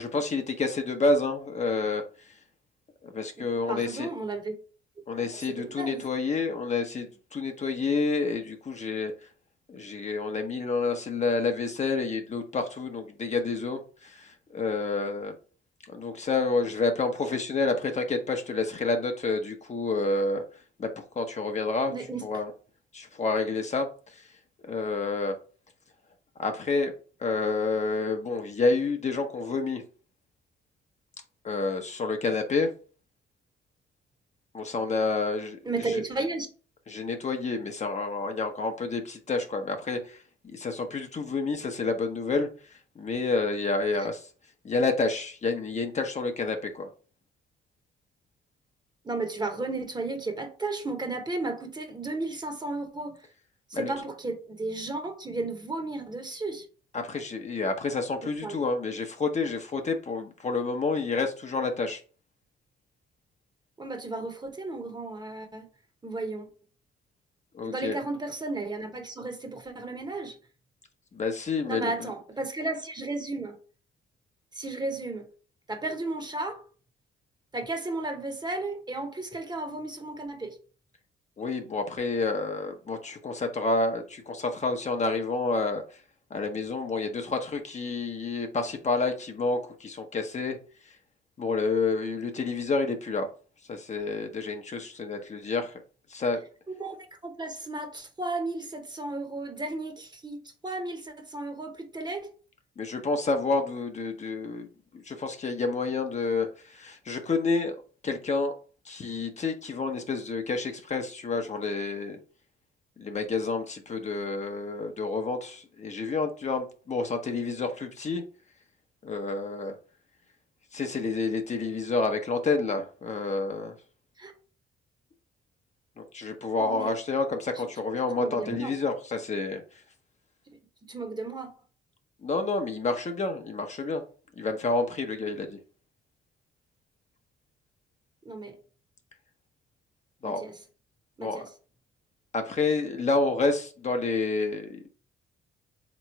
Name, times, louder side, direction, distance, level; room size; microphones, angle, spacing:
voice 1, 0.0-2.0 3.0-4.1 5.1-9.1 9.7-15.3 15.9-20.4 20.8-21.9 22.2-22.5 22.9-24.2 24.6-25.3 26.4-26.9 27.2-29.8 31.4-32.7 34.5-35.6 35.8-36.0 36.9-44.3 44.6-46.9 53.7-53.9 56.9-62.0 67.5-68.0 71.1-72.1 81.4-85.8 86.3-90.6 91.4-93.3 93.7-95.7 96.1-96.4 102.8-104.7 104.9-108.5 108.8-112.2 113.0-118.2 119.0-119.7 120.7-123.7 126.0-129.6 132.2-134.0 134.4-135.6 140.2-140.4 141.2-141.4 142.3-144.9, left 3 dB, 35° left, 0.7 m, -29 dB
voice 2, 3.4-4.5 5.2-6.0 21.9-22.2 35.6-36.5 44.0-44.1 49.0-53.2 53.7-56.7 58.4-58.6 63.8-65.7 66.0-66.5 67.6-70.4 71.7-73.6 74.5-75.3 75.7-76.6 77.5-80.6 96.7-102.3 124.2-124.3 126.6-126.9 127.6-127.7 128.2-128.7 130.9-131.5 138.2-138.5 140.2-140.6 141.2-141.5, right 2 dB, 20° right, 1.0 m, -34 dB
3.6 x 3.0 x 4.5 m
cardioid pair, 90°, 20 cm